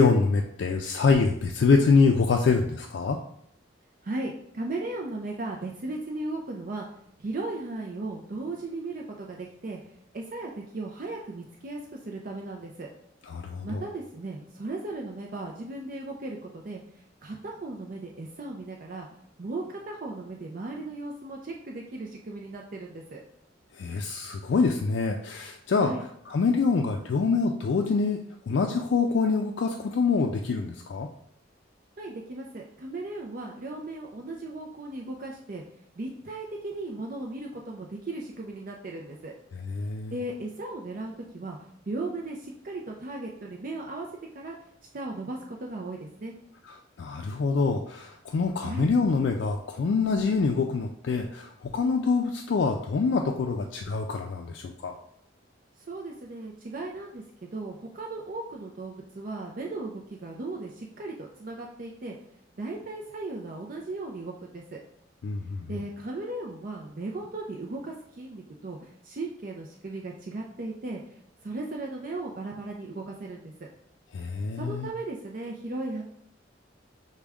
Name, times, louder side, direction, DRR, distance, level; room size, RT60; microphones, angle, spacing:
voice 1, 0.0-3.2 13.3-13.8 23.8-25.9 26.3-28.2 28.5-31.1 39.5-40.1 47.0-54.9 65.2-65.7 74.1-74.9, left 4 dB, 70° left, 2 dB, 0.4 m, -25 dB
voice 2, 4.0-6.9 7.2-9.8 10.1-12.9 13.6-16.8 17.2-19.1 19.4-23.2 25.8-26.0 32.0-35.6 36.0-39.3 40.1-41.6 41.9-44.1 44.3-44.6 44.9-46.3 48.6-48.9 55.9-62.1 62.6-64.8 65.7-71.0 71.4-73.5 74.6-76.0, right 2 dB, 45° right, 0 dB, 0.5 m, -36 dB
6.1 x 2.2 x 3.4 m, 0.70 s
head